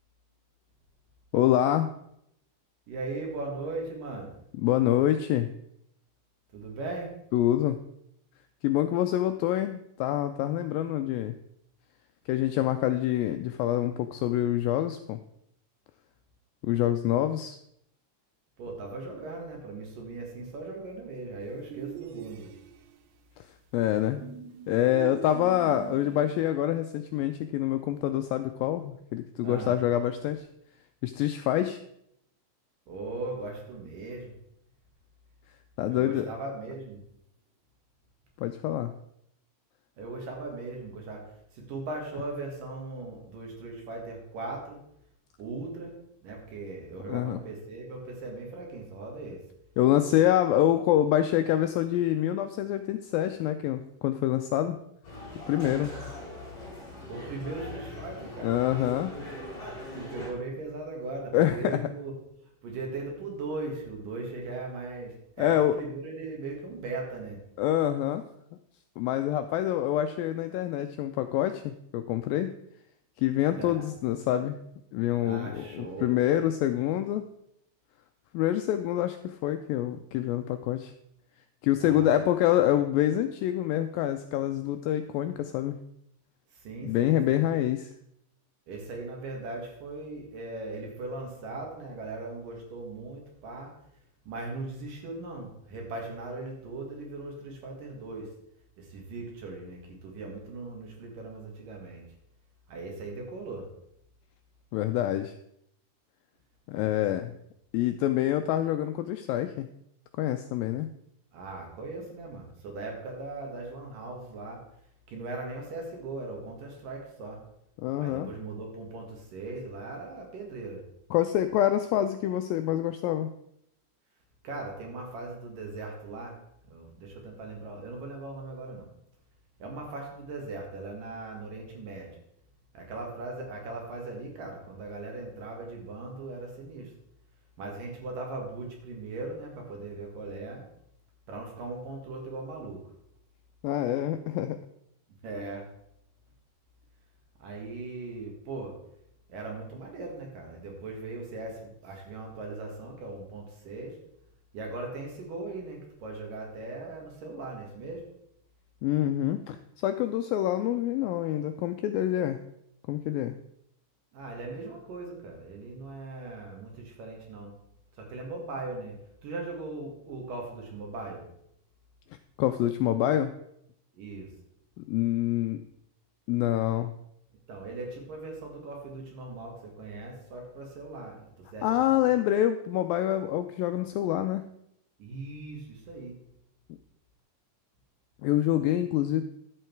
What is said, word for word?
Olá, E aí, boa noite, mano. boa noite. Tudo bem? Tudo? Que bom que você voltou, hein? Tá, tá lembrando de que a gente tinha marcado de, de falar um pouco sobre os jogos, pô. Os jogos novos. Pô, tava jogando, né? Pra me sumir assim, só jogando mesmo. Aí eu esqueço do mundo. É, né? É, eu tava. Eu baixei agora recentemente aqui no meu computador, sabe qual? Aquele que tu gostava de Ah, jogar bastante. Street Fight. pô, gosto mesmo. Tá Eu doido? gostava mesmo. Pode falar. Eu gostava mesmo, gostava. Se tu baixou a versão do Street Fighter quatro Ultra, né? Porque eu jogava no Aham. P C, meu P C é bem fraquinho, só roda esse. Eu lancei a. Eu co- baixei aqui a versão de mil novecentos e oitenta e sete, né? Que, quando foi lançado. O primeiro. O primeiro Street Fighter, cara. Aham. Tu pegou bem pesado agora. Podia ter ido pro, podia ter ido pro dois. O dois já é mais. É, É, que o o- primeiro ele é meio que um beta, né? aham. Mas, rapaz, eu, eu achei na internet um pacote que eu comprei que vinha todos, né, sabe? Vinha Ah, o, o show. primeiro, o segundo. O primeiro e o segundo, acho que foi que, eu, que veio no pacote. Que o segundo é porque é o, é o bem antigo mesmo, cara. Aquelas lutas icônicas, sabe? Sim, Bem, sim, bem sim. raiz. Esse aí, na verdade, foi. É, ele foi lançado, né? A galera não gostou muito, pá. Mas não desistiu, não. Repaginaram ele todo, ele virou um Street Fighter dois. Esse Victory, né? Que tu via muito no, nos fliperamas antigamente. Aí esse aí decolou. Verdade. É. E também eu tava jogando Counter-Strike. Tu conhece também, né? Ah, conheço, né, mano? Sou da época da, das Lan House lá, que não era nem o C S G O, era o Counter-Strike só. Mas depois Aham. mudou para um ponto seis, lá era a pedreira. Qual, você, qual eram as fases que você mais gostava? Cara, tem uma fase do deserto lá, eu- deixa eu tentar lembrar, eu não vou lembrar o nome agora não. É uma fase do deserto, ela é na, no Oriente Médio. Aquela, frase, aquela fase ali, cara, quando a galera entrava de bando era sinistro. Mas a gente botava boot primeiro, né, pra poder ver qual é, pra não ficar um contra o outro igual maluco. Ah, é. É, aí, pô, era muito maneiro, né, cara? Depois veio o C S, acho que veio uma atualização, que é o um ponto seis. E agora tem esse gol aí, né? Que tu pode jogar até no celular, não é isso mesmo? Uhum. Só que o do celular eu não vi não ainda. Como que ele é? Como que ele é? Ah, ele é a mesma coisa, cara. Ele não é muito diferente, não. Só que ele é mobile, né? Tu já jogou o o Call of Duty Mobile? Call of Duty Mobile? Isso. Hum, não. Então, ele é tipo a versão do Call of Duty normal que você conhece, só que pra celular. Do Ah, C S G O. lembrei, o mobile é, é o que joga no celular, né? Isso, isso aí. Eu joguei, inclusive.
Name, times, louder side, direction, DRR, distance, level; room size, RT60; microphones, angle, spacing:
voice 1, 1.3-1.9 4.6-5.5 7.3-7.8 8.6-11.4 12.3-15.2 16.6-17.6 23.4-23.5 23.7-24.2 24.7-30.5 31.0-31.8 35.8-36.3 38.4-38.9 47.1-47.4 49.8-54.8 55.5-55.9 58.4-59.1 61.3-61.9 65.4-65.8 67.6-68.2 69.0-72.5 73.2-74.6 74.9-77.3 78.3-80.9 81.6-85.8 86.8-87.9 104.7-105.3 106.7-107.3 107.7-109.7 110.2-110.9 117.8-118.3 121.1-123.3 143.6-144.6 158.8-162.4 162.9-163.4 172.4-173.3 174.8-175.6 176.3-176.9 181.6-184.5 188.2-189.2, left 12 dB, 85° left, 9 dB, 2.1 m, -26 dB
voice 2, 2.9-4.4 6.5-7.1 18.6-22.5 29.4-29.8 32.9-34.3 35.8-37.0 40.0-41.3 41.5-44.8 45.4-45.9 46.2-49.4 55.6-56.2 57.1-59.0 59.9-62.1 62.6-67.4 73.6-73.9 75.2-76.2 81.8-82.2 86.5-87.4 88.7-93.7 94.2-98.3 98.8-102.0 102.7-103.7 111.3-114.6 115.1-117.4 118.0-120.8 124.4-126.4 126.6-128.9 129.6-132.2 132.7-136.9 137.6-140.7 141.3-142.8 145.2-145.6 147.4-148.8 149.3-154.0 154.5-158.1 164.1-167.5 168.0-169.0 169.2-171.3 173.9-174.3 177.5-181.7 182.0-182.2 185.0-186.2, right 3 dB, 60° right, 1 dB, 3.4 m, -39 dB
sound 1, 21.7-23.0 24.2-26.4, right 9 dB, 90° right, 2.9 m, -41 dB
sound 2, 55.0-60.3, left 1 dB, 40° left, 5.4 m, -41 dB
11.0 x 7.8 x 4.5 m, 0.76 s
omnidirectional pair, 4.5 m